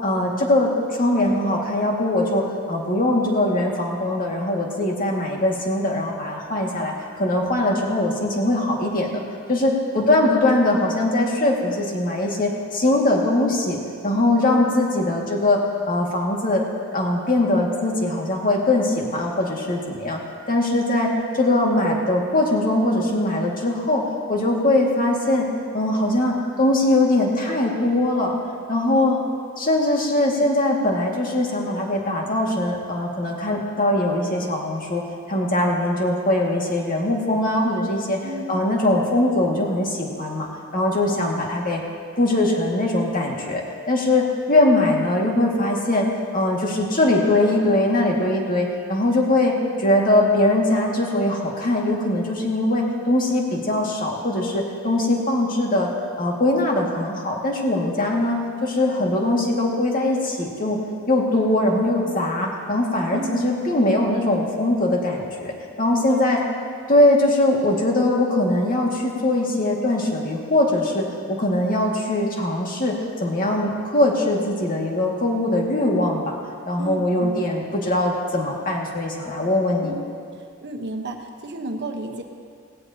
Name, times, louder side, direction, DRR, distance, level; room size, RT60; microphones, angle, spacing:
voice 1, 0.0-9.2 9.5-13.8 14.0-15.6 15.9-16.6 16.9-20.2 20.5-21.1 21.3-24.0 24.3-25.5 25.7-28.3 28.7-29.2 29.6-35.0 35.3-38.2 38.5-41.8 42.2-46.1 46.3-49.5 49.8-55.9 56.2-60.8 61.1-66.4 66.9-73.0 73.2-76.4 76.7-79.9, left 1 dB, 40° left, -1 dB, 2.1 m, -21 dB
voice 2, 28.9-29.4 38.2-38.6 63.1-63.6 66.0-66.6 76.8-77.4 79.8-80.0 80.6-82.2, right 1 dB, 55° right, 3 dB, 1.2 m, -32 dB
18.5 x 16.5 x 2.9 m, 2.3 s
head